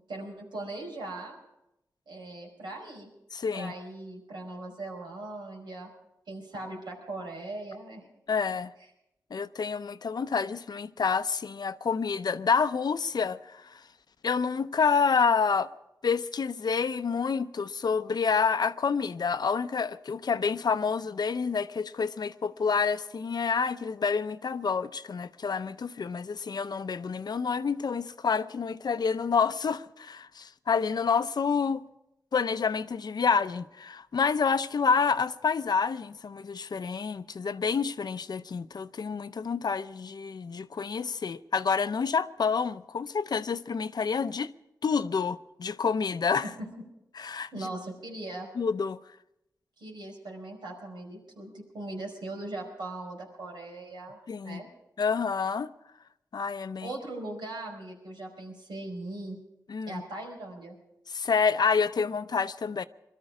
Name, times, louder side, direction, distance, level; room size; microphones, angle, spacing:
voice 1, 0.1-1.4 2.1-3.1 3.5-5.9 6.3-8.1 46.6-46.7 47.5-48.5 49.8-54.7 56.8-59.4 59.9-60.8, right 2 dB, 90° right, 5.1 m, -39 dB
voice 2, 3.3-3.7 8.3-8.7 9.3-13.7 14.2-15.7 16.0-31.8 32.3-44.5 44.8-46.5 47.1-47.7 48.6-49.0 54.3-54.6 55.0-55.7 56.3-56.9 59.7-60.0 61.1-62.8, left 5 dB, 65° left, 0.6 m, -28 dB
22.0 x 13.0 x 4.9 m
wide cardioid pair, 80°, 8 cm